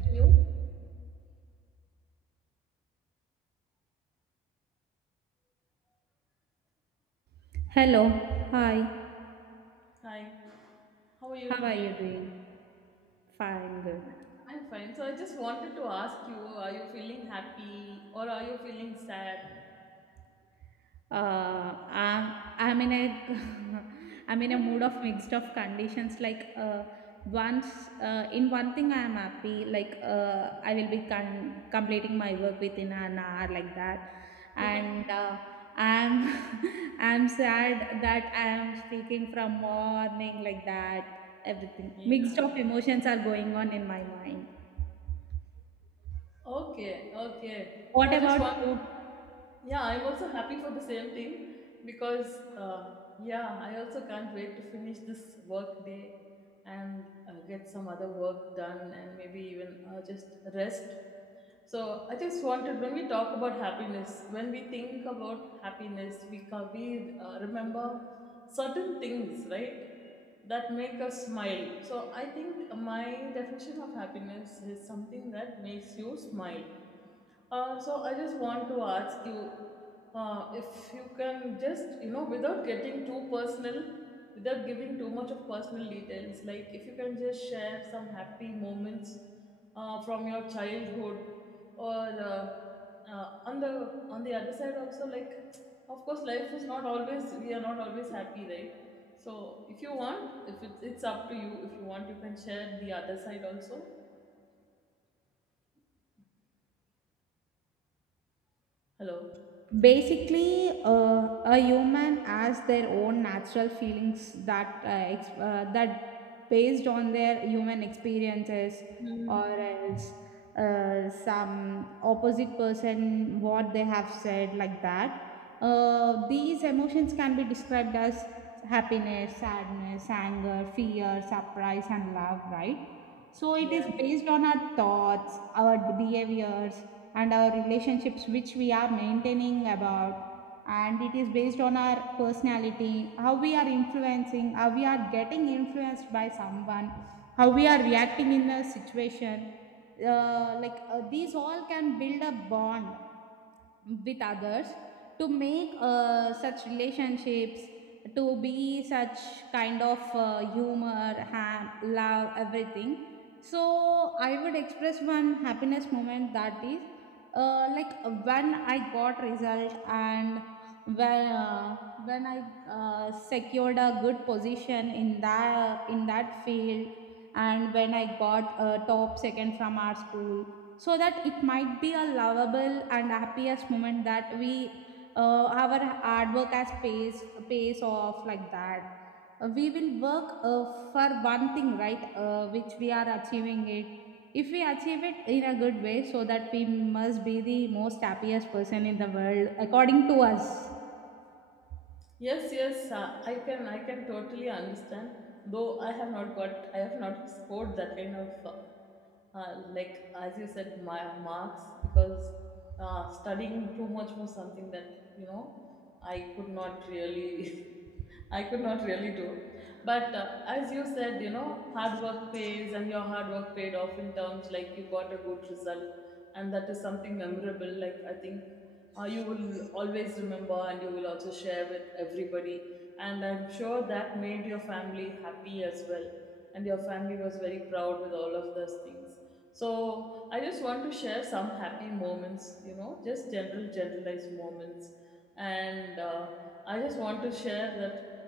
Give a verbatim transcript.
Hello, hi, Hi, how are how are you? you doing? Fine, good. I'm fine. So I just wanted to ask you, are you feeling happy or are you feeling sad? Uh, I'm, I'm in a I'm in a mood of mixed of conditions. Like uh, once uh, in one thing I am happy. Like uh, I will be con- completing my work within an hour, like that, and uh, I'm I'm sad that I am speaking from morning, like that. Everything mixed of Yeah. emotions are going on in my mind. Okay, okay. So What I just about want, you? yeah, I'm also happy for the same thing because, uh, yeah, I also can't wait to finish this work day and uh, get some other work done and maybe even uh, just rest. So I just wanted, when we talk about happiness, when we think about happiness, we ca- we uh, remember certain things, right, that make us smile. So I think my definition of happiness is something that makes you smile. Uh, so I just want to ask you, uh, if you can just, you know, without getting too personal, without giving too much of personal details, like if you can just share some happy moments uh, from your childhood, or uh, uh, on the on the other side also, like, of course, life is not always, we are not always happy, right? So if you want, if it's it's up to you. If you want, you can share the other side also. Hello. Basically, uh, a human has their own natural feelings that uh, ex- uh, that based on their human experiences, or Hmm. else uh, some opposite person what they have said, like that. Uh, these emotions can be described as happiness, sadness, anger, fear, surprise, and love, right? So it is Yeah. based on our thoughts, our behaviors, and our relationships which we are maintaining about, and it is based on our personality, how we are influencing, how we are getting influenced by someone, how we are reacting in a situation. Uh, like uh, these all can build a bond with others to make uh, such relationships to be such kind of uh, humor, ham, love, everything. So I would express one happiness moment, that is uh, like uh, when I got result, and when uh, when I uh, secured a good position in that in that field, and when I got a top second from our school. So that it might be a lovable and happiest moment that we uh, our hard work has pays pays off, like that. Uh, we will work uh, for one thing, right, uh, which we are achieving it. If we achieve it in a good way, so that we must be the most happiest person in the world according to us. Yes, yes, uh, I can, I can totally understand. Though I have not got, I have not scored that kind of, uh, uh, like as you said, my marks, because uh, studying too much was something that, you know, I could not really, I could not really do. But uh, as you said, you know, hard work pays, and your hard work paid off in terms like you got a good result, and that is something memorable. Like I think uh, you will always remember, and you will also share with everybody. And I'm sure that made your family happy as well, and your family was very proud with all of those things. So I just want to share some happy moments, you know, just general generalized moments. And uh, I just want to share that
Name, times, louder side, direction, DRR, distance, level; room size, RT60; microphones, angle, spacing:
voice 1, 7.7-8.9 11.5-12.3 13.4-14.0 21.1-22.3 22.6-26.9 27.3-35.4 35.8-41.0 41.4-44.4 47.9-48.8 109.7-116.0 116.5-118.8 119.3-120.1 120.5-125.1 125.6-128.2 128.6-132.8 133.3-135.2 135.5-136.8 137.1-140.1 140.7-146.9 147.4-148.6 148.9-149.4 150.0-153.0 153.9-154.7 155.2-157.5 158.2-163.0 163.4-166.8 167.3-170.4 170.9-176.9 177.3-180.4 180.8-184.7 185.2-187.1 187.5-188.8 189.4-190.7 190.9-193.9 194.3-200.6, right 9 dB, 55° right, 11 dB, 0.4 m, -29 dB
voice 2, 10.0-10.7 11.2-12.0 14.0-14.1 14.5-19.6 24.1-24.2 24.5-24.8 34.6-34.9 42.0-42.5 46.4-47.7 48.0-48.5 49.6-51.4 51.8-52.9 53.2-56.1 56.6-60.8 61.7-68.0 68.5-69.8 70.4-76.7 77.5-79.5 80.1-83.9 84.3-89.2 89.7-91.2 91.8-92.6 93.0-95.3 95.9-98.7 99.2-103.9 109.0-109.3 119.0-119.5 133.6-133.9 202.2-207.2 207.5-208.7 209.3-211.6 211.9-212.2 212.8-214.9 215.2-215.5 216.0-217.6 218.1-225.9 226.3-228.4 228.9-232.6 233.0-236.1 236.5-239.0 239.6-244.8 245.4-246.3 246.6-248.0, equal, ahead, 4 dB, 1.5 m, -37 dB
18.0 x 6.4 x 6.3 m, 2.6 s
supercardioid pair, 65°, 21 cm